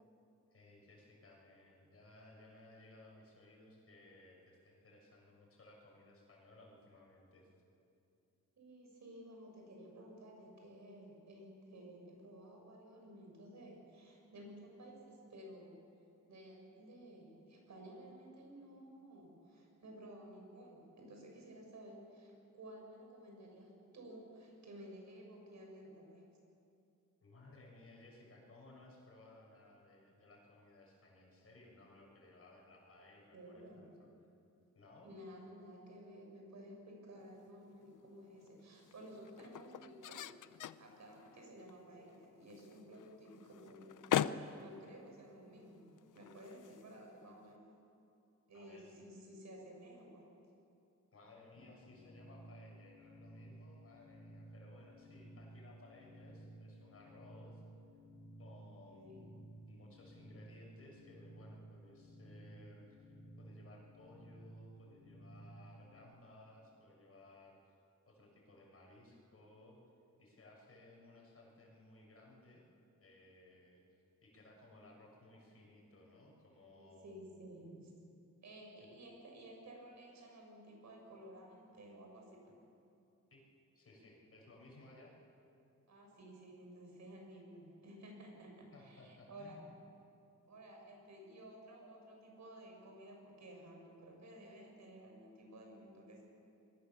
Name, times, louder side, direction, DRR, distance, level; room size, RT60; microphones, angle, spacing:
voice 1, 0.5-7.5 27.2-34.1 34.7-35.1 48.5-48.9 51.1-57.6 58.4-67.7 68.1-69.8 70.2-72.7 73.0-73.8 74.2-77.1 78.8-78.9 83.3-83.4 83.7-85.1 88.7-89.7, left 2 dB, 50° left, -1 dB, 6.2 m, -60 dB
voice 2, 8.6-15.8 16.3-26.3 33.0-33.8 35.0-40.2 40.8-47.8 48.5-50.3 58.9-59.2 76.7-77.9 78.4-82.5 85.9-89.6 90.5-96.2, right 1 dB, 65° right, 1 dB, 6.5 m, -54 dB
sound 1, 37.2-47.6, left 10 dB, 80° left, 0.7 m, -43 dB
sound 2, 51.5-66.1, right 1 dB, 30° left, 3.5 m, -56 dB
27.5 x 22.0 x 7.2 m, 2.7 s
wide cardioid pair, 145°, 31 cm